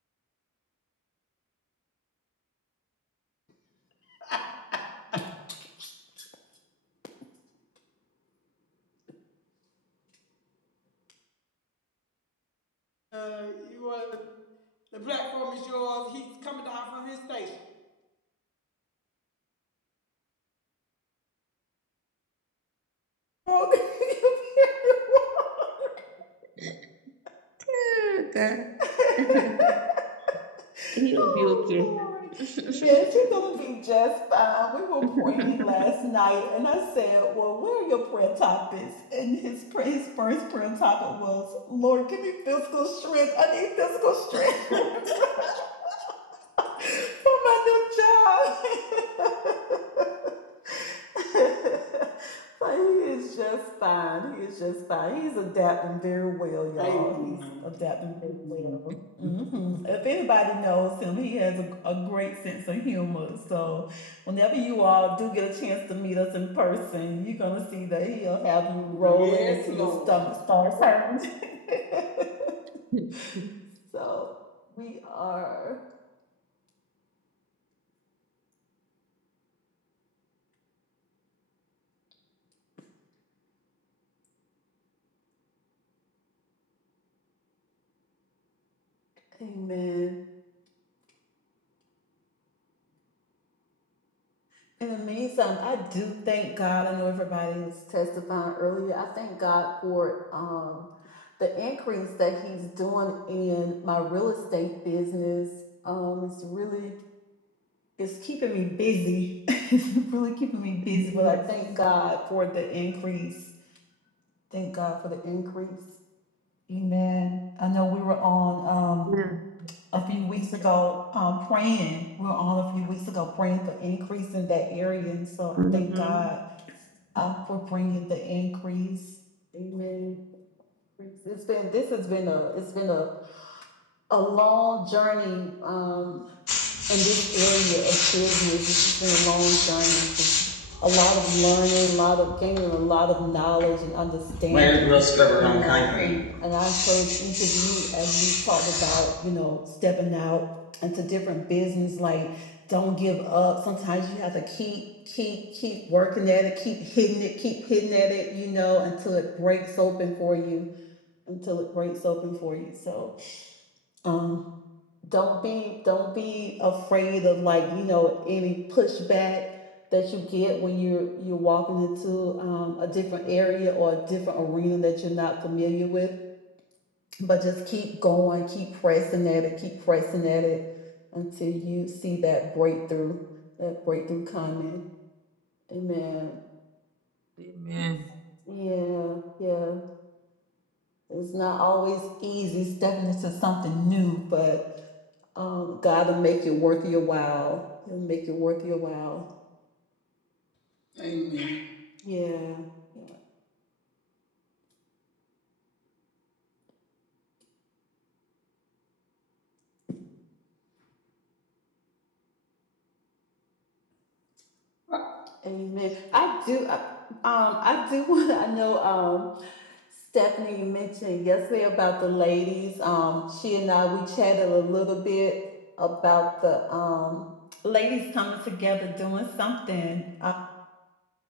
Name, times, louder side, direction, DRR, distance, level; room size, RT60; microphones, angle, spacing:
voice 1, 13.1-14.2 14.9-17.6 44.3-46.1 56.7-57.7 68.8-70.3 200.9-201.7 214.9-215.0, left 1 dB, 50° left, 2 dB, 1.3 m, -32 dB
voice 2, 23.5-25.9 28.8-29.7 30.7-44.8 45.2-45.3 46.0-46.1 46.8-50.1 50.6-57.1 57.6-72.5 73.1-73.4 73.9-74.3 74.8-75.8 89.4-90.2 94.8-105.5 105.8-106.9 108.0-113.4 114.5-115.8 116.7-119.1 119.9-126.4 127.1-129.0 129.5-130.2 131.0-133.7 134.1-136.4 136.9-140.3 140.8-145.0 145.4-150.4 150.8-160.7 161.3-163.6 164.0-164.4 165.1-169.4 169.9-176.1 177.2-180.6 181.1-183.2 183.6-184.8 185.7-186.4 188.5-189.8 191.1-194.6 195.4-199.2 202.0-202.7 203.0-203.1 215.5-216.8 217.2-219.8 220.1-225.4 225.8-227.2 227.6-230.3, left 2 dB, 35° left, 3 dB, 0.5 m, -26 dB
voice 3, 27.7-28.7 29.2-29.4 31.0-31.9 32.4-32.9 35.2-35.6 59.2-59.3 72.9-73.5 110.9-111.3 119.1-119.4 125.6-126.2 187.4-188.1, right 4 dB, 55° right, 10 dB, 0.5 m, -27 dB
sound 1, 136.5-149.0, left 4 dB, 90° left, 1.4 m, -24 dB
10.5 x 4.8 x 6.4 m, 1.1 s
head